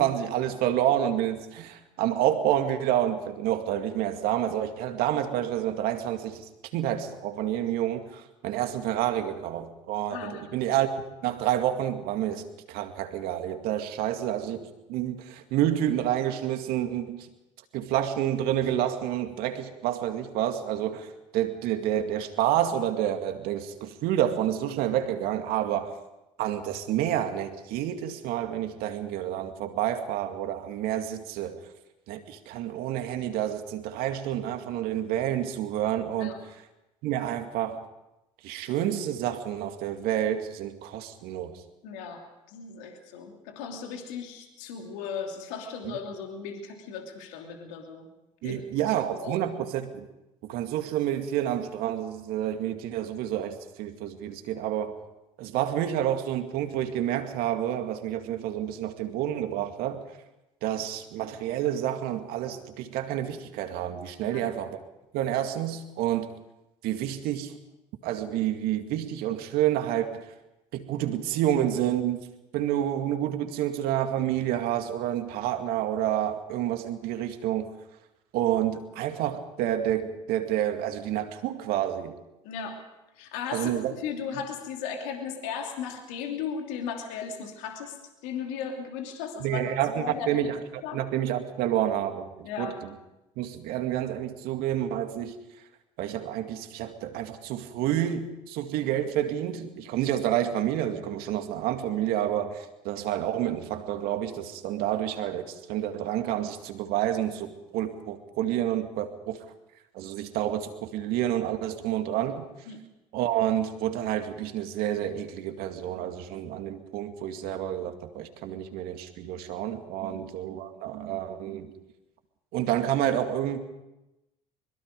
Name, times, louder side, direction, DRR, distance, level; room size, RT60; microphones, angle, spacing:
voice 1, 0.0-10.9 11.2-17.3 17.7-26.0 26.4-31.6 32.1-36.6 37.0-37.8 38.4-41.6 45.8-46.0 48.4-50.1 50.4-55.0 55.4-60.0 60.6-64.8 65.1-66.3 66.8-67.5 68.0-70.3 70.7-72.3 72.5-77.7 78.3-82.2 83.5-83.9 89.4-90.6 90.9-92.9 93.4-95.4 96.0-109.4 109.9-112.4 113.1-121.7 122.5-123.6, right 11 dB, 65° right, 6 dB, 2.2 m, -29 dB
voice 2, 10.1-10.6 36.2-36.4 41.8-48.1 48.4-48.8 49.2-49.4 64.2-64.5 82.4-82.8 83.2-88.0 88.2-90.5 90.8-91.0 92.4-92.8 112.7-112.8 120.0-120.2, left 6 dB, 75° left, 3 dB, 2.9 m, -36 dB
23.5 x 22.0 x 5.3 m, 0.95 s
hypercardioid pair, 65°, 17 cm